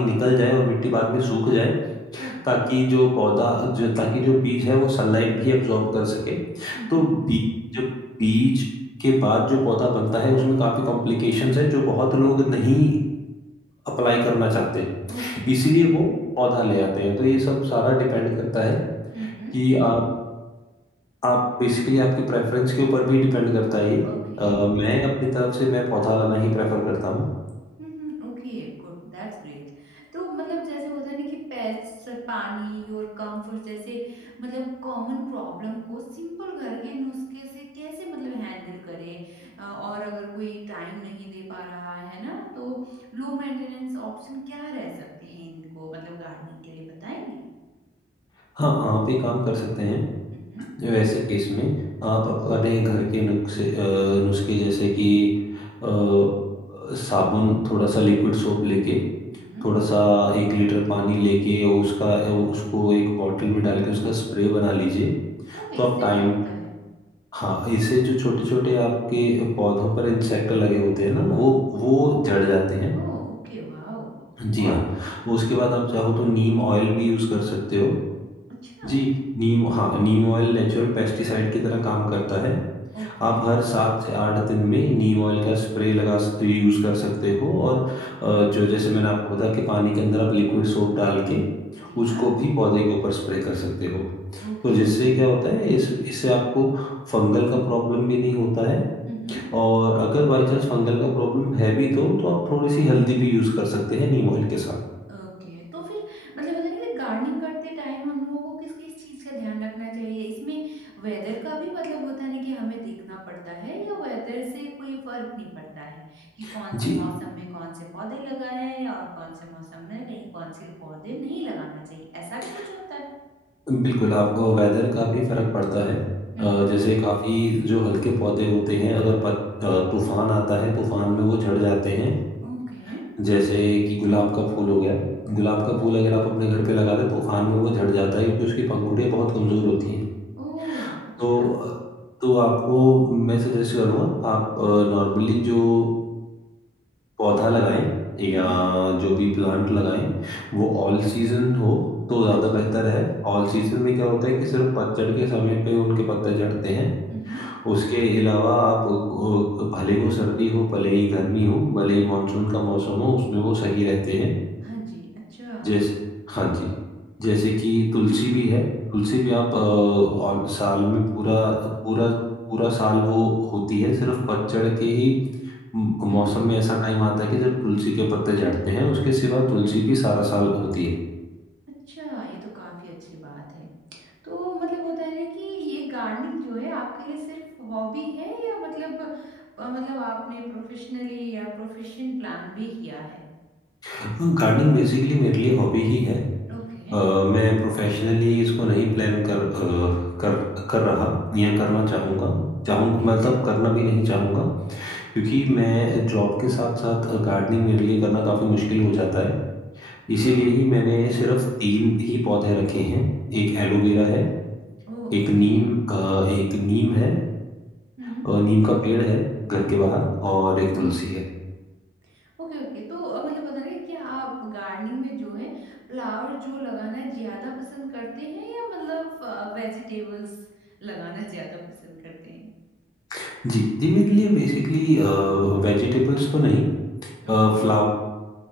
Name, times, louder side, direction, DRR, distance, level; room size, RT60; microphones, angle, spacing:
voice 1, 0.0-1.7 2.1-7.4 7.7-7.9 8.2-8.7 9.0-13.0 14.0-14.9 15.2-18.8 19.2-20.0 21.2-24.0 24.4-27.3 48.6-50.0 50.8-51.7 52.0-56.3 56.7-59.0 59.6-65.1 65.5-66.3 67.3-72.9 74.4-77.9 78.8-79.1 79.4-82.6 83.0-91.4 91.8-94.0 94.3-98.8 99.3-104.8 116.4-117.0 123.7-126.0 126.4-129.3 129.6-132.1 133.2-135.0 135.3-140.0 140.6-140.9 141.2-141.7 142.2-145.9 147.2-147.9 148.2-156.9 157.3-164.3 165.6-165.9 166.3-166.7 167.2-168.6 168.9-172.1 172.5-175.1 175.4-180.9 193.8-196.2 196.9-209.3 209.8-214.3 215.1-217.2 218.2-221.2 233.1-236.7 237.0-237.9, left 1 dB, 20° left, -1 dB, 0.3 m, -21 dB
voice 2, 6.7-7.1 15.1-15.6 19.1-19.6 24.0-24.6 27.8-47.4 50.3-50.7 59.3-59.7 65.5-65.9 66.1-66.8 72.9-74.3 74.6-74.8 78.6-79.0 82.9-83.5 91.9-92.4 94.4-95.2 99.1-99.4 105.1-123.1 126.3-126.7 132.4-133.0 140.4-141.0 141.3-141.6 147.3-147.6 148.3-148.6 152.6-152.7 157.1-157.4 164.6-165.8 168.0-168.4 176.1-176.4 181.9-193.2 196.5-197.0 202.7-203.1 210.1-210.6 211.0-211.2 214.9-215.6 218.0-218.3 220.7-220.9 222.1-230.4 230.8-232.5 237.2-237.7, right 2 dB, 90° right, -2 dB, 0.6 m, -33 dB
2.4 x 2.3 x 2.4 m, 1.2 s
head